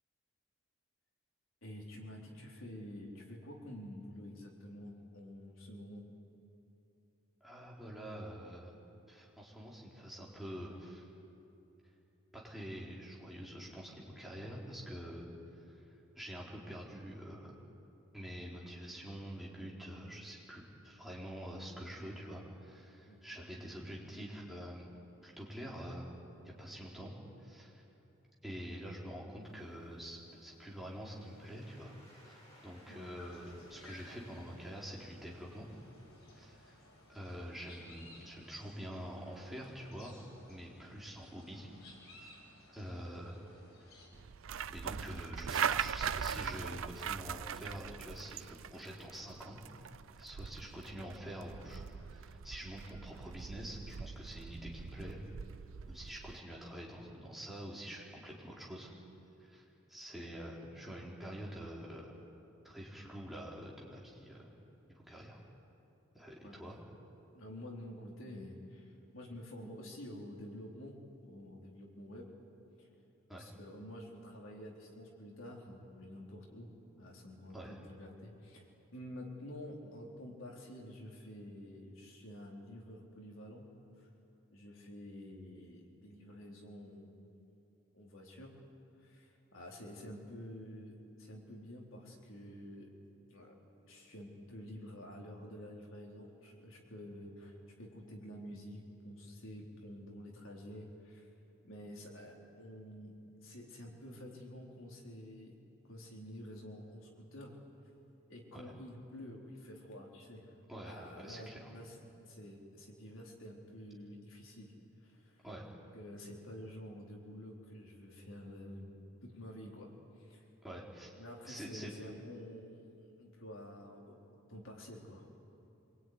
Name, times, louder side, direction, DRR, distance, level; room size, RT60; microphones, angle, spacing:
voice 1, 1.6-6.1 23.1-23.2 32.9-33.1 50.9-51.1 66.4-66.6 67.3-72.3 72.8-72.9 73.4-83.7 84.0-84.1 84.5-87.4 87.9-88.5 89.0-92.9 93.3-101.3 101.6-105.6 105.8-107.6 108.3-110.5 110.8-114.7 115.0-115.5 115.9-118.9 119.2-119.9 120.2-120.5 121.2-125.3, equal, 70° left, -1 dB, 4.2 m, -49 dB
voice 2, 7.4-8.7 9.1-11.1 12.3-15.3 15.7-15.8 16.2-17.5 18.1-24.9 25.2-26.1 26.6-27.1 27.4-27.8 28.4-31.9 32.2-35.7 36.4-36.8 37.1-40.1 40.5-41.7 42.2-42.3 42.7-43.4 44.7-49.6 50.2-51.8 52.1-55.2 55.9-58.9 59.4-59.6 59.9-62.1 62.6-64.5 64.9-65.4 66.1-66.8 73.3-73.5 77.5-77.8 108.5-108.7 110.7-111.7 115.4-115.7 120.6-121.1 121.4-121.9, equal, ahead, -5 dB, 4.3 m, -46 dB
Waves surf, 29.4-37.1, equal, 30° left, 4.1 m, -65 dB
sound 1, 33.2-44.1, left 1 dB, 85° left, 7.1 m, -59 dB
sound 2, 44.1-56.4, right 7 dB, 70° right, 0.5 m, -41 dB
25.5 x 22.5 x 9.7 m, 2.9 s
head